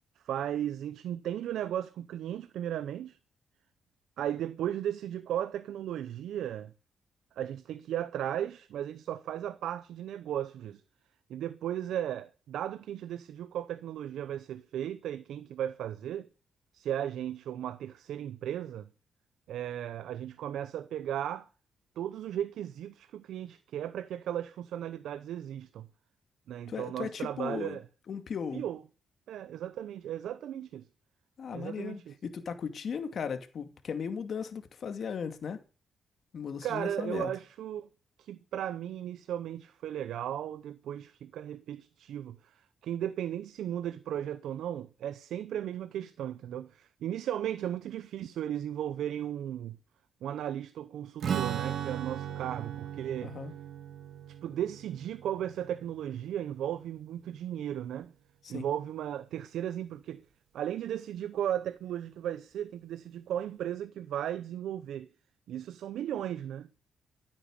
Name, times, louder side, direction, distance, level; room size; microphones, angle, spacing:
voice 1, 0.2-3.2 4.2-6.7 7.4-10.8 11.3-16.3 16.7-18.9 19.5-21.5 22.0-25.9 26.5-27.8 28.5-28.8 29.3-30.9 31.5-32.1 36.6-37.9 38.2-49.8 50.2-53.3 54.3-58.1 58.5-60.2 60.5-65.1 65.5-66.7, right 10 dB, 85° right, 0.7 m, -36 dB
voice 2, 26.7-27.8 28.1-28.6 31.4-35.6 36.3-37.3 53.2-53.5 58.4-58.7, left 6 dB, 55° left, 2.2 m, -37 dB
Strum, 51.2-56.8, right 9 dB, 65° right, 2.1 m, -37 dB
13.5 x 8.8 x 6.5 m
cardioid pair, 100°, 0 cm